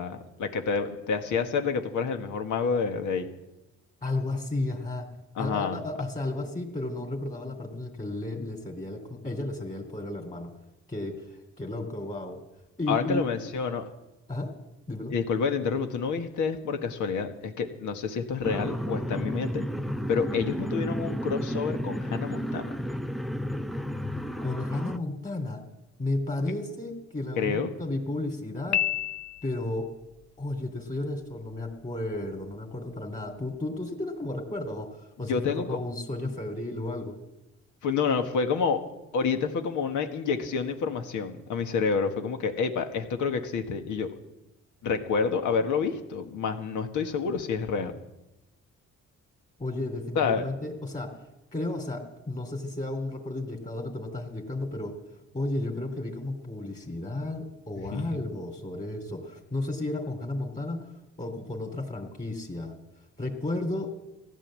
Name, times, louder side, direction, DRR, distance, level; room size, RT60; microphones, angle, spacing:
voice 1, 0.0-3.3 5.4-5.8 12.9-13.8 15.1-19.6 20.1-22.7 27.4-27.7 35.3-35.8 37.8-38.8 39.1-44.1 44.8-47.9 50.2-50.5 57.9-58.0, left 5 dB, 80° left, 6 dB, 1.7 m, -28 dB
voice 2, 4.0-5.0 5.4-10.5 10.9-12.4 12.8-13.2 14.3-14.5 14.9-15.1 24.4-25.6 26.0-28.8 29.4-29.9 30.4-37.2 49.6-51.1 51.5-54.9 55.3-60.9 61.2-62.7 63.2-63.9, left 2 dB, 25° left, 2 dB, 3.1 m, -33 dB
sound 1, 18.4-25.0, equal, ahead, 0.6 m, -32 dB
Piano, 28.7-29.8, left 11 dB, 60° left, 0.6 m, -29 dB
15.5 x 11.0 x 7.6 m, 0.95 s
cardioid pair, 90°, 30 cm